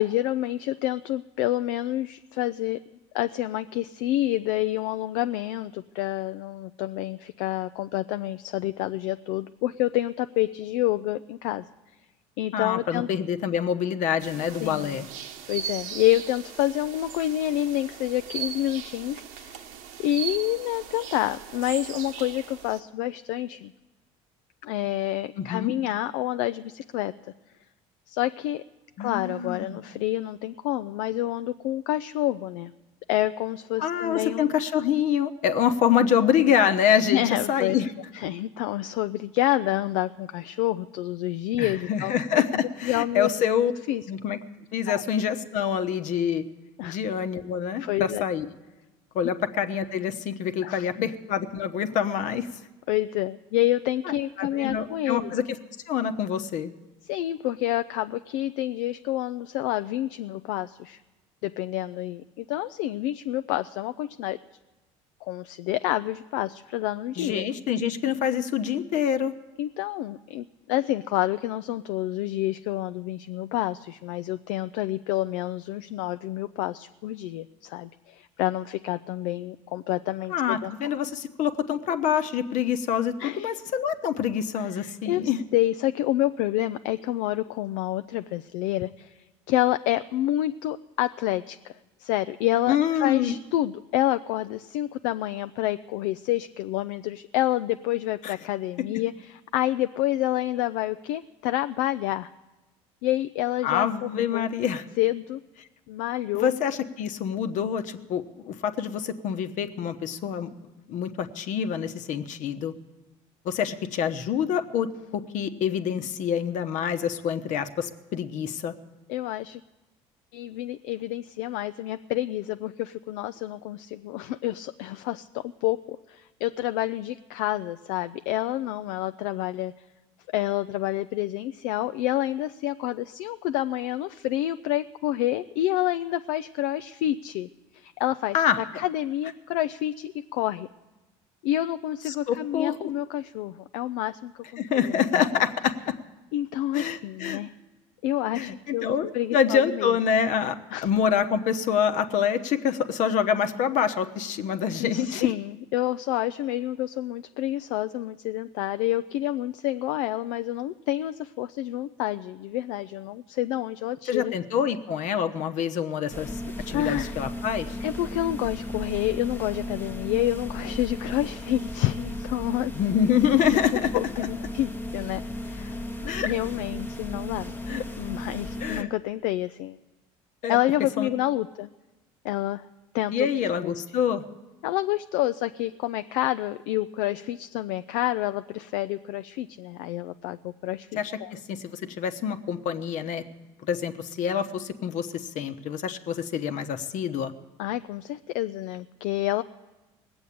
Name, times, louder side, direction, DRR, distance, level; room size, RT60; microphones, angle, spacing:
voice 1, 0.0-2.8 3.1-11.6 12.4-13.1 14.6-15.0 15.5-19.7 20.0-23.7 24.6-27.1 28.1-28.6 29.0-32.7 33.1-34.5 37.1-37.8 38.1-42.1 42.8-43.3 43.9-44.0 44.8-45.0 46.8-47.0 47.8-48.2 50.6-51.1 52.9-55.3 57.1-61.0 61.4-64.4 65.2-67.5 69.6-80.7 83.2-83.5 84.6-85.2 85.5-91.7 92.0-102.3 103.0-104.5 105.0-105.4 105.9-106.5 119.1-119.6 120.3-129.7 130.3-140.7 141.4-145.0 146.3-147.5 148.0-148.9 149.1-150.0 150.7-150.9 154.8-164.3 166.7-167.2 167.8-172.7 173.7-175.8 176.0-177.5 178.0-179.8 180.5-181.7 182.2-182.6 182.9-183.3 183.6-183.7 184.6-191.3 197.6-199.4, left 15 dB, 75° left, 10 dB, 0.4 m, -28 dB
voice 2, 12.5-15.1 25.4-25.7 29.0-29.8 33.8-37.9 41.6-43.7 44.1-44.4 44.7-46.4 46.8-48.4 49.1-52.5 54.4-55.4 55.9-56.7 67.2-69.3 80.3-85.4 92.7-93.4 98.2-98.3 103.6-104.8 106.3-110.5 110.9-112.7 113.4-118.7 138.3-138.6 142.1-142.9 144.6-145.7 146.7-147.4 148.3-150.6 150.8-155.3 164.1-167.8 172.7-173.9 174.2-174.3 176.1-176.3 177.7-177.8 178.6-178.9 180.4-180.6 181.0-181.1 183.1-184.2 191.0-193.2 193.6-197.3, left 8 dB, 60° left, 9 dB, 1.0 m, -26 dB
sound 1, 14.2-22.8, right 8 dB, 70° right, 1.1 m, -38 dB
sound 2, 166.1-178.8, left 1 dB, 15° left, 0.9 m, -35 dB
19.0 x 8.0 x 8.5 m, 1.1 s
supercardioid pair, 90°, 15 cm